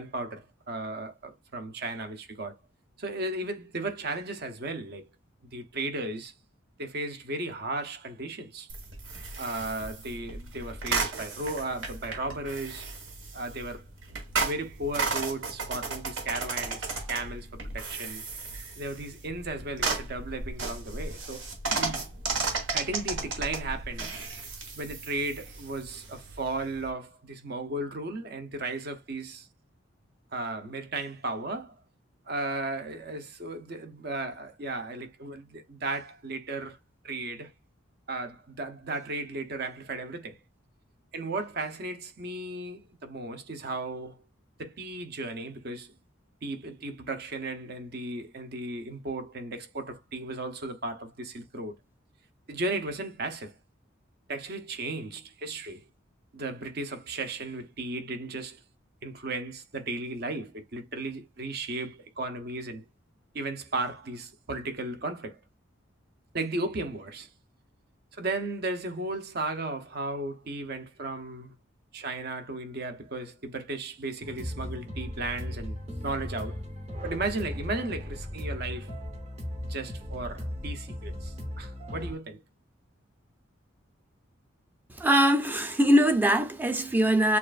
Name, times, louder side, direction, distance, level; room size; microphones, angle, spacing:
voice 1, 0.0-2.6 3.0-5.1 5.5-6.3 6.8-8.7 9.4-12.9 13.3-13.8 14.4-16.8 17.1-18.2 18.8-22.1 22.7-24.1 24.7-29.5 30.3-31.8 32.3-36.8 37.0-37.5 38.1-40.4 41.1-44.2 44.6-45.9 46.4-51.7 52.5-53.5 54.3-55.8 56.3-58.6 59.0-62.8 63.3-65.4 66.3-67.3 68.1-71.6 71.9-75.8 76.0-76.6 77.0-78.9 79.6-82.4, right 2 dB, 55° right, 0.7 m, -35 dB
sound 1, 8.7-26.9, right 4 dB, 75° right, 1.5 m, -34 dB
sound 2, 74.2-82.1, left 1 dB, 35° right, 1.0 m, -37 dB
voice 2, 85.0-87.4, equal, 10° right, 0.5 m, -22 dB
6.9 x 2.5 x 2.4 m
head